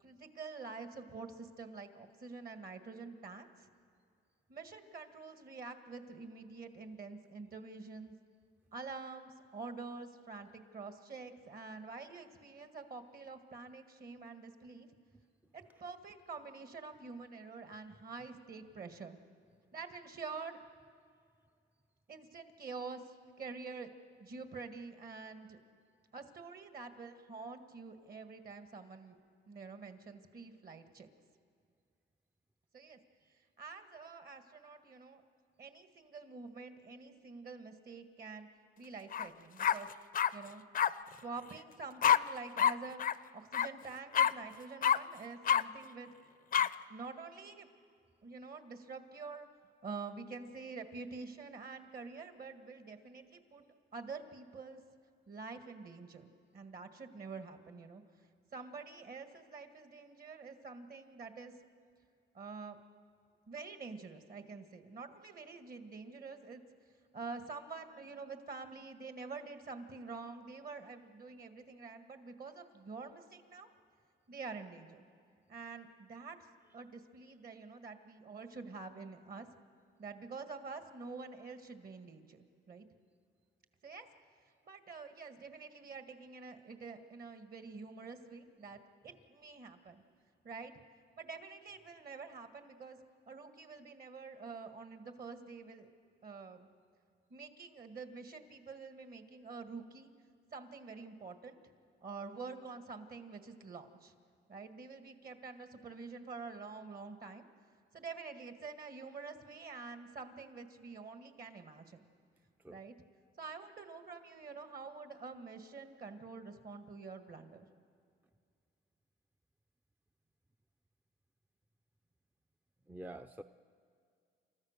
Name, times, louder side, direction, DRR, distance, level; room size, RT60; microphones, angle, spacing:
voice 1, 0.0-3.7 4.5-8.1 8.7-14.9 15.5-19.2 19.7-20.6 22.1-23.9 24.2-25.6 26.1-29.2 29.5-31.1 32.7-33.0 33.3-35.2 35.6-38.5 38.8-39.9 40.3-40.6 41.1-43.0 43.3-46.1 46.6-47.7 48.2-49.5 49.8-53.6 53.9-54.8 55.3-61.5 62.3-62.8 63.5-66.6 67.1-73.7 74.3-75.0 75.5-76.4 76.7-79.5 80.0-82.8 83.8-84.1 84.6-90.0 90.4-90.7 91.2-93.0 93.3-95.9 96.2-96.7 97.3-100.1 100.5-101.6 102.0-104.1 104.5-107.5 107.9-112.0 112.7-112.9 113.4-117.7, right 4 dB, 50° right, 8 dB, 1.8 m, -47 dB
sound 1, 39.1-39.3 39.6-40.3 40.7-40.9 42.0-42.2 42.6-42.7 43.0-43.1 43.5-43.7 44.1-44.3 44.8-45.0 45.4-45.6 46.5-46.7, left 9 dB, 45° left, 0.5 m, -27 dB
voice 2, 122.9-123.4, right 1 dB, 10° right, 7 dB, 0.5 m, -47 dB
29.5 x 14.0 x 6.6 m, 2.3 s
cardioid pair, 90°, 20 cm